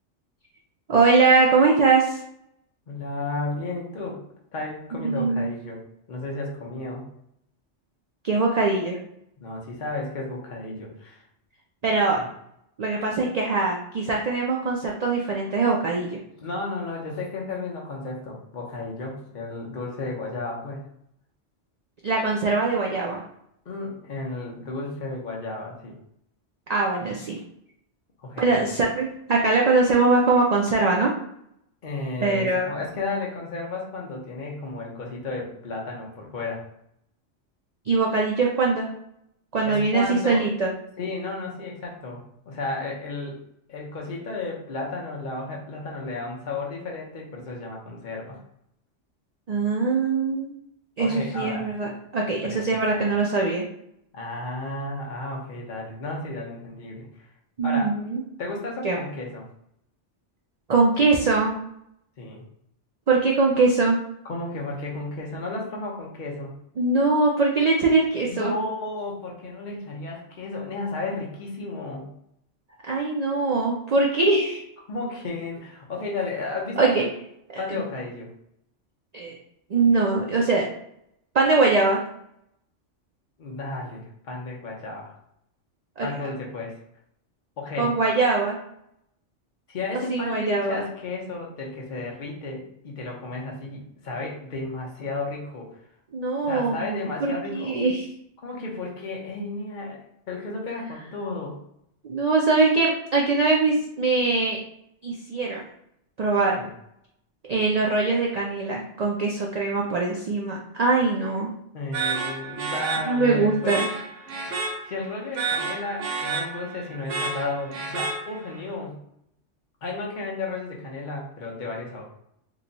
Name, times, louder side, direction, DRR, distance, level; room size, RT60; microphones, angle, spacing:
voice 1, 0.9-2.2 4.9-5.5 8.2-9.0 11.8-12.2 12.8-16.2 22.0-23.2 26.7-27.4 28.4-31.1 32.2-32.7 37.9-38.9 39.5-40.7 49.5-50.5 51.0-53.6 57.6-58.2 58.8-59.0 60.7-61.5 63.1-64.0 66.8-68.5 72.8-74.6 76.8-77.0 79.1-79.4 79.7-80.7 81.3-82.0 86.0-86.1 87.8-88.6 90.1-90.8 96.1-98.0 102.0-104.6 105.0-105.6 106.2-106.6 107.5-111.5 113.1-113.8, right 3 dB, 60° right, -2 dB, 0.4 m, -22 dB
voice 2, 2.9-4.2 4.5-5.8 6.1-7.1 9.4-11.2 12.2-12.3 16.4-20.8 23.6-26.0 28.2-28.7 31.8-36.7 39.6-40.4 41.0-43.4 43.7-48.4 51.0-51.6 52.4-53.1 53.4-53.5 54.1-57.3 57.6-58.0 58.4-59.5 62.2-62.4 64.2-66.6 68.3-72.1 74.9-77.0 77.6-78.3 83.4-85.1 86.0-86.7 87.6-87.9 89.7-95.8 96.4-97.8 98.4-100.0 100.3-101.6 106.6-106.7 111.7-113.8 114.8-119.0 119.8-122.0, left 2 dB, 45° left, -1 dB, 0.9 m, -33 dB
sound 1, 111.9-118.6, right 4 dB, 80° right, 0.9 m, -31 dB
3.0 x 2.2 x 3.9 m, 0.75 s
omnidirectional pair, 1.2 m